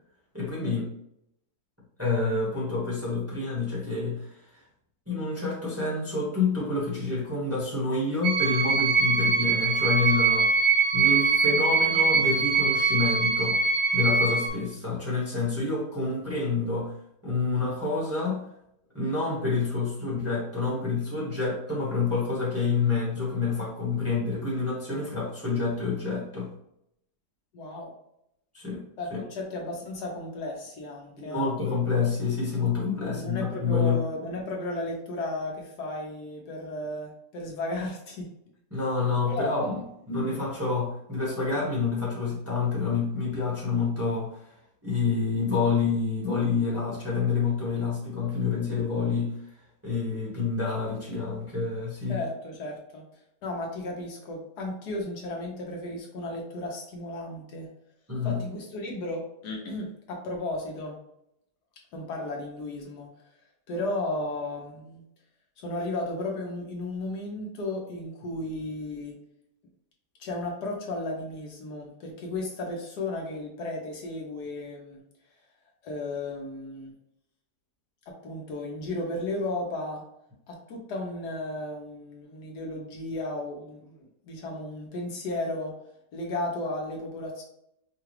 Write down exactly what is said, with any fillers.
E quindi eh, appunto questa dottrina dice che in un certo senso tutto quello che ci circonda sono io per il modo in cui mi perviene, cioè nel, nel fenomeno del riconoscimento della cosa stessa, cioè nel senso io comprendo una cosa non per il suo soggetto, non per il suo oggetto, ma per un qualcosa che è in mezzo che me la fa comprendere, quindi un'azione fra soggetto e oggetto. Wow. Sì, Beh, sì. concetti abbastanza complessi anche, eh. Molto complessi, sì, sì, molto complessi, Non è infatti voglio... proprio, non è proprio la lettura che fai per, eh, per svagarti. No, no, però Però, non ne faccio, per svagarmi non ne faccio così tante, però mi, mi piacciono molto i voli, i voli elastici, cioè rendere molto elastico anche il mio pensiero, i voli eh, pindarici anche, sì. certo, certo. No, ma ti capisco. Anch'io sinceramente preferisco una lettura stimolante. Infatti Mhm. questo libro, a proposito, non parla di induismo, però mh, sono arrivato proprio in, in un momento in cui c'è un approccio all'animismo, perché questa persona che il prete segue, mh, ehm, appunto in giro per l'Europa, ha tutta un, eh, un- un'ideologia o un- diciamo un pensiero legato alle popolazioni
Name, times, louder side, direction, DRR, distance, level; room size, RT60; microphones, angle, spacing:
voice 1, 0.3-0.9 2.0-4.6 5.1-10.5 10.9-13.6 13.9-16.9 17.2-18.5 18.9-26.5 28.5-28.8 29.1-29.2 31.2-34.0 38.7-39.8 40.1-44.4 44.8-49.3 49.8-52.2 58.1-58.4, left 4 dB, 10° right, -6 dB, 1.0 m, -28 dB
sound 1, 8.2-14.5, right 4 dB, 45° right, 1.3 m, -23 dB
voice 2, 27.5-27.9 29.0-31.5 33.0-38.3 39.3-39.8 52.1-53.0 53.4-57.7 58.2-61.0 61.9-63.1 63.7-65.0 65.6-69.1 70.2-75.0 75.8-76.9 78.2-80.0 80.5-85.7 86.1-87.4, left 2 dB, 70° left, 0 dB, 1.4 m, -34 dB
4.8 x 2.3 x 3.2 m, 0.77 s
omnidirectional pair, 1.8 m